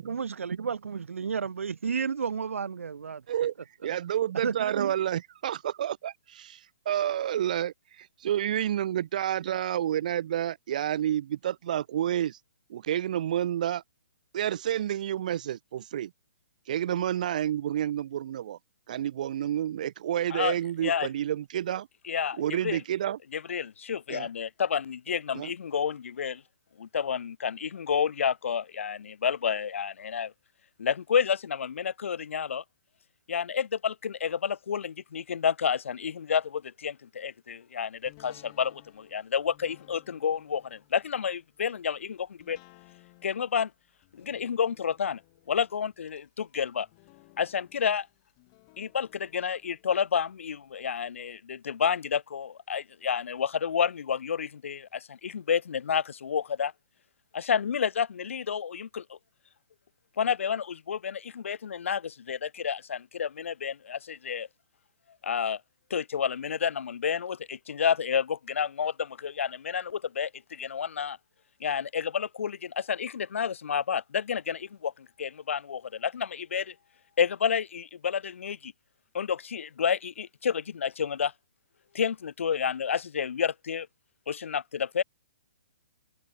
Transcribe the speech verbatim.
mushkil jibal ko mushkil ñaram ba yeen do ma ban nga zaat ya daw data wallahi wallahi so yuin nga tata wenada yani bitatla kwes ukegna manda we are sending you message for free kegna manna eng burngeng na burng na bo kani buang nang ek wayda eng di panilam kida uri de kida Jibril شوف يعني طبعا جينا ميكن جون جبال وطبعا كان إيكن جون ياكو يعني بالبا يعني هنا لكن كويس أصلا ما منا كورنيا له يعني إك دبل كن إك بالا كول نجيك نيكن دانكا أصلا إيكن ذاته بود تيان تنت إك يعني ده كاسر بالا بود يعني ده وقت إيكن أرتن جون وخرين لكن لما يبين جام إيكن جون جبال كم بان كن إيكن جون ترتان ولا جون تجل با أصلا كده يبال كده جنا يطلبام يعني تبان جدا كو يعني وخده وارمي وغيور يمكن تي عشان إيكن بيت نناقش وخده عشان ملازات نليدو يمكن فانا بيوانا أسبوع بينا إيكن بيت نناقش زي ده كده عشان كده منا بين عشان زي آه تيجي ولا منا ده نمن بين وت إتشنجات إيجوك جنا نقدم مك يعني منا وت بيت إتجنا وانا يعني إيجابلا كل جن عشان إيكن نتناقش مع بعض ده جنا جنا إيكن وقن كيم مبان وخده لكن لما يبير إيجابلا إيجابلا ده نيجي عندك شيء دواء شيء كجيت نأشون ده تيم تنتو يعني أساسا ويرتي وشنك تدفع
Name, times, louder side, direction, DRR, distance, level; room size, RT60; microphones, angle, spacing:
voice 1, 0.0-3.2 4.4-4.9, right 6 dB, 85° right, 1.9 m, -32 dB
voice 2, 3.8-12.4 12.7-13.8 14.3-16.1 16.7-18.6 18.9-21.9 22.4-23.2 24.1-24.3 25.3-25.5, right 11 dB, 35° right, 0.6 m, -29 dB
voice 3, 22.1-22.8 23.3-26.4 26.8-30.3 30.8-32.6 33.3-42.6 43.2-43.7 44.2-45.2 45.5-46.9 47.4-48.1 48.8-56.7 57.3-59.2 60.2-64.5 65.2-65.6 65.9-71.2 71.6-76.7 77.2-78.7 79.1-81.3 81.9-83.9 84.3-85.0, left 7 dB, 75° left, 0.5 m, -30 dB
sound 1, 38.0-51.0 51.4-51.5, left 29 dB, 20° left, 5.7 m, -59 dB
open air
hypercardioid pair, 175°, 7 cm